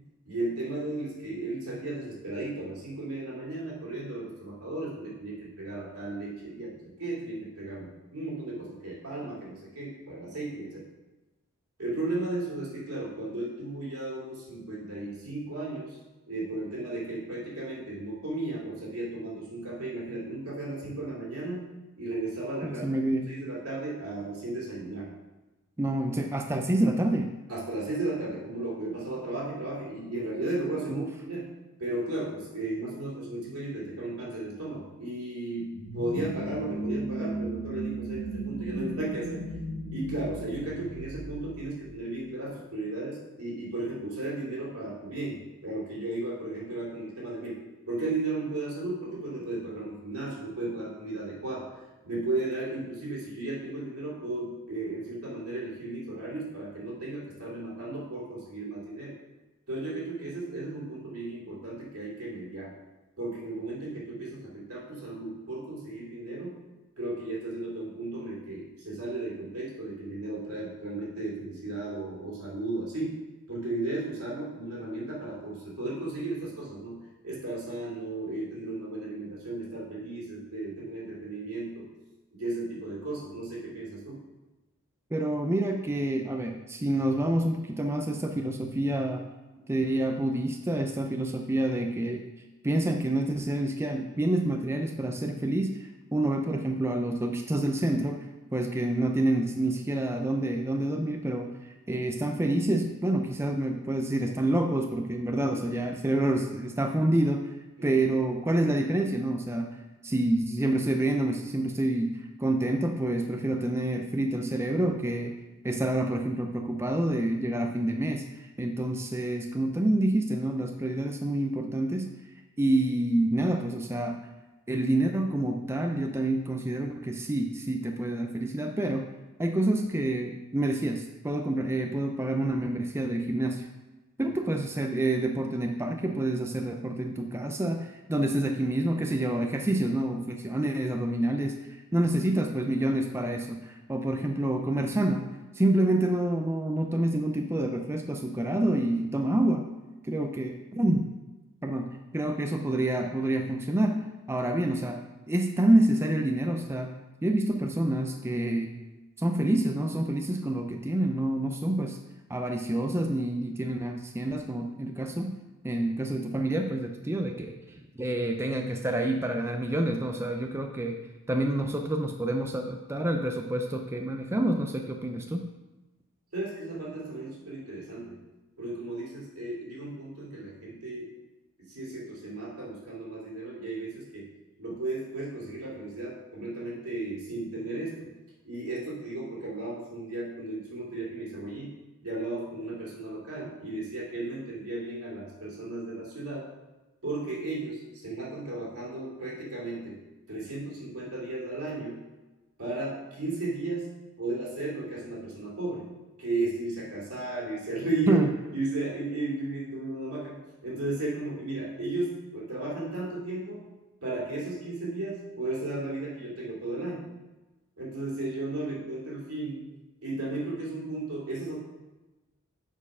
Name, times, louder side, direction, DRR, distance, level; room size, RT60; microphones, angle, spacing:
voice 1, 0.2-10.8 11.8-16.0 16.3-21.7 22.0-22.8 23.3-25.1 27.5-31.5 31.8-39.4 39.9-47.6 47.9-51.7 52.0-59.1 59.7-62.7 63.2-66.5 67.0-73.2 73.5-81.9 82.4-84.2 105.3-105.4 107.8-107.9 134.2-134.4 142.0-142.4 176.3-178.2 178.6-181.1 181.7-184.3 184.6-188.0 188.4-191.7 192.0-196.5 197.0-200.0 200.3-202.0 202.6-203.9 204.2-205.9 206.2-208.2 208.5-213.6 214.0-217.1 217.8-219.7 220.0-221.6, right 2 dB, 90° right, -5 dB, 2.8 m, -35 dB
voice 2, 22.6-23.3 25.8-27.3 30.9-31.0 85.1-89.3 89.7-92.2 92.6-98.3 98.5-107.5 107.8-109.7 110.0-115.4 115.6-122.1 122.6-124.2 124.7-129.1 129.4-133.7 134.2-145.3 145.5-149.6 150.0-151.1 151.6-155.0 155.3-156.9 157.2-158.7 159.2-162.0 162.3-165.4 165.6-171.0 171.3-175.5 208.1-208.3, right 1 dB, 10° right, 4 dB, 0.4 m, -28 dB
sound 1, 35.7-42.2, right 2 dB, 75° left, 1.2 m, -36 dB
7.3 x 4.4 x 5.4 m, 1.1 s
head